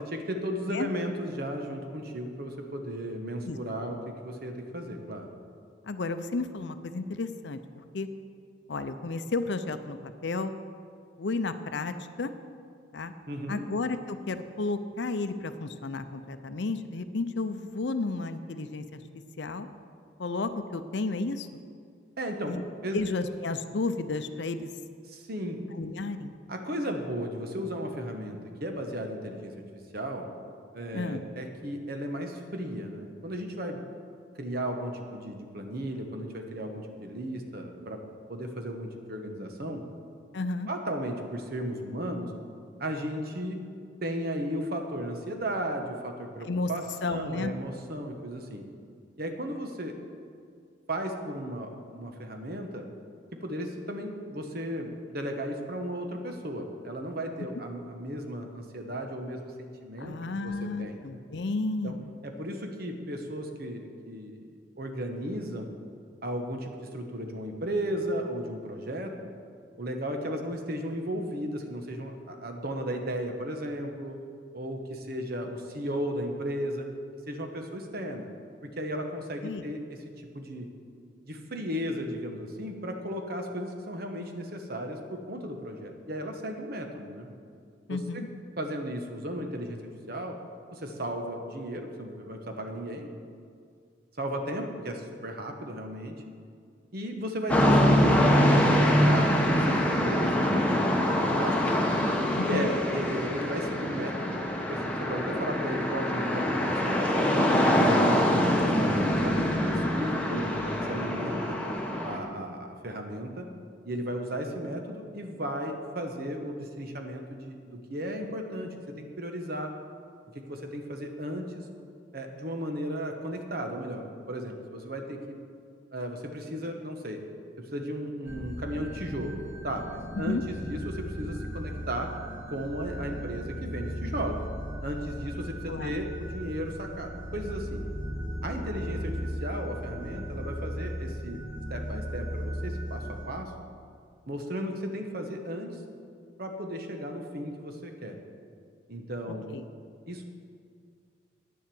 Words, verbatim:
Tinha que ter todos os elementos já junto contigo para você poder Isso. mensurar o que que você ia ter que fazer, claro. Agora, você me falou uma coisa interessante, porque, olha, eu comecei o projeto no papel, fui na prática, tá? Uhum. Agora que eu quero colocar ele para funcionar completamente, de repente eu vou numa inteligência artificial, coloco o que eu tenho, é isso? É, então, E ex vejo as minhas dúvidas para eles sim. alinharem? A coisa boa de você usar uma ferramenta que é baseada em inteligência artificial, eh, Hã. é que ela é mais fria, né. Quando a gente vai criar algum tipo de de planilha, quando a gente vai criar algum tipo de lista para poder fazer algum tipo de organização, Aham. fatalmente por sermos humanos, a gente tem aí o fator ansiedade, o fator Emoção, preocupação, né. emoção e coisa assim. E aí quando você faz por uma uma ferramenta, que poderia ser também você delegar isso para uma outra pessoa. Ela não vai ter a a mesma ansiedade ou o mesmo sentimento que você Ah, tem. também. Então, é por isso que pessoas que que organizam algum tipo de estrutura de uma empresa ou de um projeto, o legal é que elas não estejam envolvidas, que não sejam a a dona da ideia, por exemplo, ou que seja o C E O da empresa, que seja uma pessoa externa, porque aí ela consegue Sim. ter esse tipo de de frieza, digamos assim, para colocar as coisas que são realmente necessárias por conta do projeto. E aí ela segue um método, né. Uhum. Você fazendo isso usando a inteligência artificial, você salva dinheiro, você não vai precisar pagar ninguém, salva tempo, que é super rápido realmente, e você vai ter é, é, ele vai seguir um método, por exemplo, igual eu tô falando aí, igual a a ferramenta, e ele vai usar esse método e vai fazer o destrinchamento de do que é importante, que você tem que priorizar, o que que você tem que fazer antes, eh, de uma maneira conectada, ou melhor, por exemplo, se você vai ter que, eh, você precisa, não sei, você precisa de um um caminhão de tijolo, tá, mas Uhum. antes disso você precisa se conectar com a a empresa que vende os tijolos. Antes disso você precisa Claro. ter o dinheiro sacado, coisas assim. A inteligência artificial, a ferramenta, ela vai fazer esse step by step para você, esse passo a passo, mostrando o que você tem que fazer antes para poder chegar no fim que você quer. Ok. Então, isso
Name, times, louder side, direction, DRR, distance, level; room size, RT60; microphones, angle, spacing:
voice 1, 0.0-5.3 13.3-13.7 22.2-22.6 22.8-23.0 25.0-25.6 26.5-29.5 29.9-30.3 30.7-33.8 34.3-38.0 38.3-39.8 40.7-42.3 42.8-43.6 44.0-48.6 49.2-49.9 50.9-52.8 53.3-61.0 61.8-62.0 62.2-65.7 66.2-69.1 69.8-74.2 74.5-76.9 77.3-78.3 78.6-80.7 81.3-87.3 87.9-88.3 88.6-89.8 90.1-90.4 90.7-93.1 94.2-96.3 96.9-101.7 102.5-104.4 104.7-109.4 109.7-111.6 112.0-113.5 113.8-119.7 120.3-121.6 122.1-125.4 125.9-127.2 127.6-132.1 132.5-134.4 134.8-137.8 138.4-141.4 141.7-143.5 144.3-145.8 146.4-148.2 148.9-149.5 150.1-150.2, equal, 50° right, 4 dB, 1.2 m, -35 dB
voice 2, 5.9-7.6 7.9-8.1 8.7-10.5 11.2-12.3 12.9-13.1 13.5-19.0 19.4-19.7 20.2-21.5 22.4-22.6 22.9-24.7 25.7-26.3 30.9-31.2 40.3-40.7 46.4-46.7 47.0-47.5 60.0-62.1 79.4-79.6 87.9-88.3 102.3-102.7 130.2-130.4 135.7-136.0 149.5-149.6, left 3 dB, 65° left, 10 dB, 0.6 m, -32 dB
sound 1, 97.5-112.2, equal, 5° left, 1.2 m, -24 dB
sound 2, 128.2-143.2, equal, 10° right, 1.6 m, -37 dB
10.0 x 7.3 x 7.7 m, 2.3 s
head